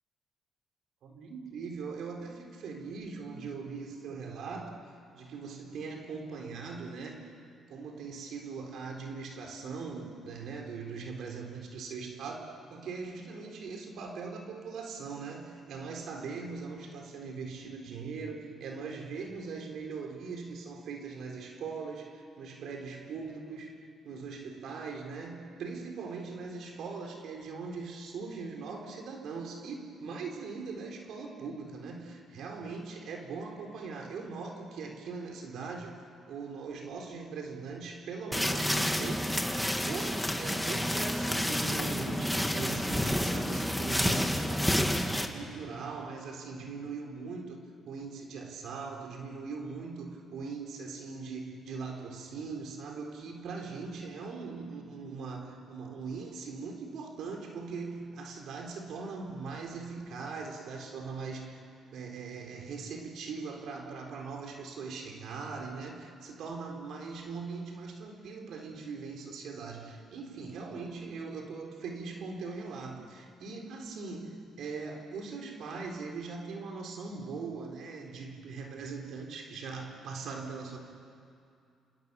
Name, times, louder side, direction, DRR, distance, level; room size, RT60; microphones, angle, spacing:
voice 1, 1.0-4.8 5.1-7.2 7.7-36.0 36.3-39.6 39.8-47.6 47.9-61.6 61.9-80.8, right 4 dB, 75° right, 2 dB, 3.9 m, -40 dB
sound 1, 38.3-45.3, equal, 5° left, 2.1 m, -29 dB
28.0 x 28.0 x 7.0 m, 2.4 s
cardioid pair, 90°, 0 cm